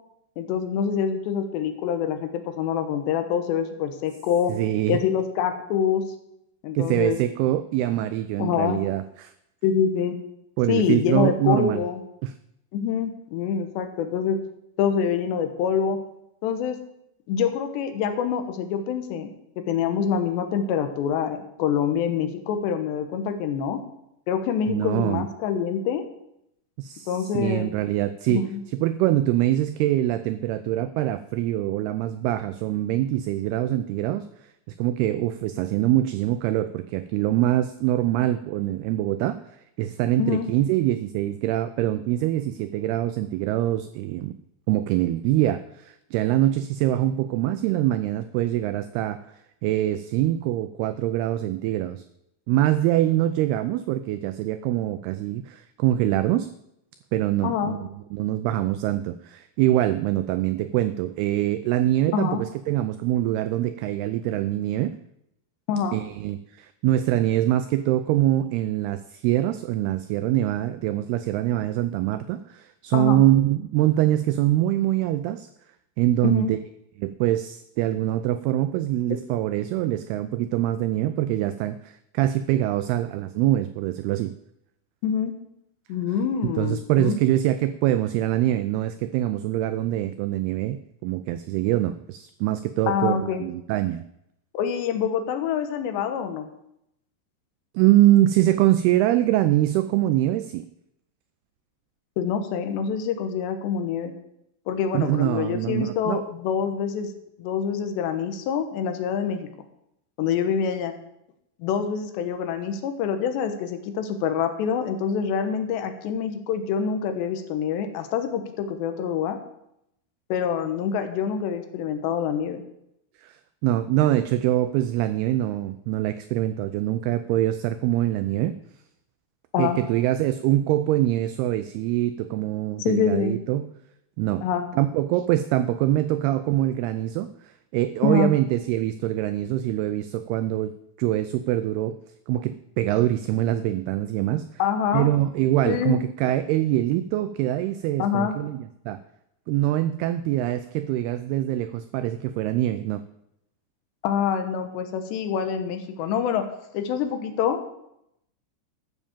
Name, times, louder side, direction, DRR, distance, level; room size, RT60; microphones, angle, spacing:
voice 1, 0.4-4.5 4.9-6.1 6.6-7.2 8.4-8.8 9.6-10.2 10.7-12.0 12.7-14.4 14.8-16.0 16.4-16.8 17.3-23.8 24.3-26.0 27.1-27.7 28.3-28.6 40.2-40.5 57.4-57.8 62.1-62.4 65.7-66.0 72.9-73.2 76.2-76.5 85.0-85.3 85.9-87.2 92.9-93.4 94.5-96.5 102.2-104.1 104.7-107.1 107.4-109.5 110.2-110.9 111.6-119.4 120.3-122.6 129.5-129.8 132.8-133.4 134.4-134.7 138.0-138.3 144.6-145.1 145.7-146.0 148.0-148.4 154.0-156.4 156.7-157.7, left 7 dB, 80° left, 7 dB, 3.2 m, -25 dB
voice 2, 4.5-5.0 6.8-9.3 10.6-11.8 12.2-12.3 24.7-25.3 26.8-28.4 28.8-34.3 34.7-39.4 39.8-44.3 44.7-49.2 49.6-52.0 52.5-56.5 57.1-64.9 65.9-75.5 76.0-76.6 77.0-84.3 86.6-94.0 97.8-100.7 104.9-106.2 123.2-123.4 123.6-128.5 129.6-133.7 134.2-134.4 134.7-140.7 141.0-142.0 142.3-144.5 144.9-149.0 149.5-153.0, right 13 dB, 90° right, 12 dB, 2.2 m, -24 dB
12.5 x 6.3 x 7.3 m, 0.79 s
omnidirectional pair, 5.1 m